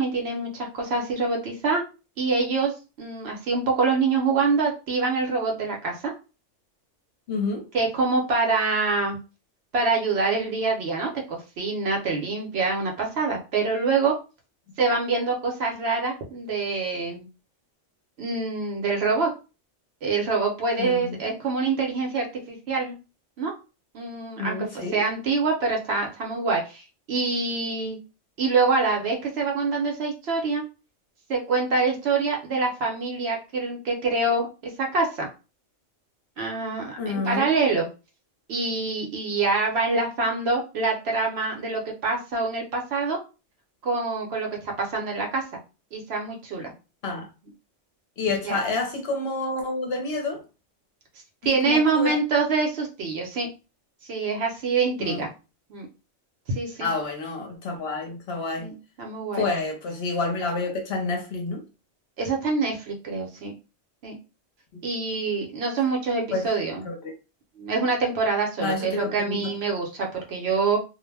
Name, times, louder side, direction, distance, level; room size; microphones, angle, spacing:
voice 1, 0.0-1.8 2.2-2.7 3.0-6.1 7.7-9.2 9.7-14.1 14.8-17.3 18.2-19.3 20.0-23.0 23.4-23.5 23.9-24.5 24.9-28.0 28.4-30.6 31.3-34.5 34.9-35.3 36.4-37.9 38.5-43.2 43.8-45.4 45.9-46.7 48.3-48.6 51.4-53.5 54.0-55.3 55.7-55.9 56.5-56.9 58.6-59.4 62.2-63.5 64.0-64.2 64.8-66.8 67.6-70.8, right 4 dB, 60° right, 0.8 m, -25 dB
voice 2, 7.3-7.7 14.7-14.8 20.8-21.4 24.4-25.0 37.0-37.5 47.0-47.3 48.2-50.4 51.6-52.2 55.0-55.3 56.8-58.7 59.3-61.6 64.7-64.8 66.3-66.5 66.8-67.1 68.6-69.5, left 3 dB, 60° left, 0.8 m, -29 dB
2.3 x 2.1 x 3.2 m
omnidirectional pair, 1.3 m